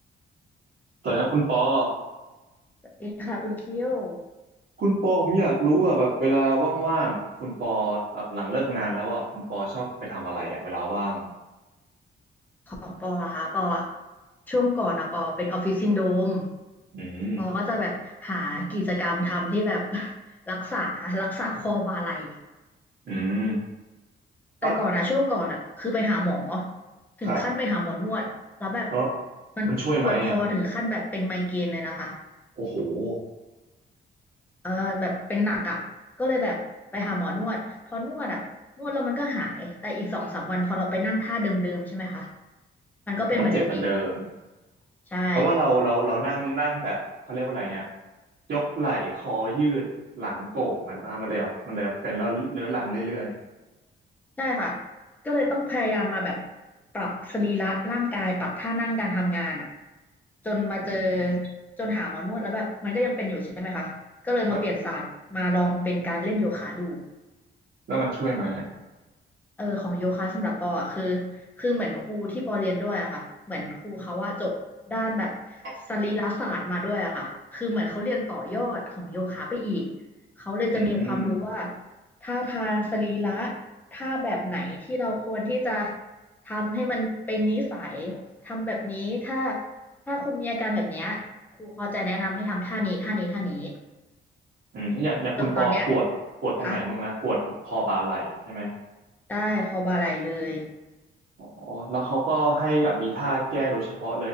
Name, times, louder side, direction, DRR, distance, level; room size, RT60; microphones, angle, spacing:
voice 1, 1.0-1.8 4.8-11.2 16.9-17.4 23.1-23.6 24.6-24.7 27.2-27.4 28.9-29.1 29.8-30.3 32.6-33.2 43.7-44.2 45.3-47.0 47.3-47.8 48.5-49.8 50.1-53.3 60.8-60.9 64.5-64.6 67.9-68.6 80.7-81.3 94.7-96.0 96.4-97.3 97.6-98.7 101.4-104.3, right 2 dB, 60° right, -11 dB, 1.2 m, -26 dB
voice 2, 3.0-4.2 12.7-13.9 14.5-16.5 17.4-20.2 20.5-22.3 24.6-26.7 27.2-28.3 28.6-28.9 29.6-29.8 30.0-32.2 34.6-35.9 36.2-36.6 36.9-38.4 38.8-42.3 43.1-43.8 45.1-45.5 54.4-54.8 55.2-56.4 56.9-59.7 60.4-61.5 61.8-63.9 64.2-67.0 69.6-74.6 74.9-75.6 75.9-79.9 80.4-81.7 82.2-83.5 83.9-85.9 86.4-89.6 90.1-91.2 91.6-93.7 95.4-95.9 96.6-96.8 99.3-100.7, left 1 dB, 10° left, -2 dB, 0.6 m, -28 dB
3.9 x 2.6 x 2.7 m, 1.1 s
cardioid pair, 120°, 21 cm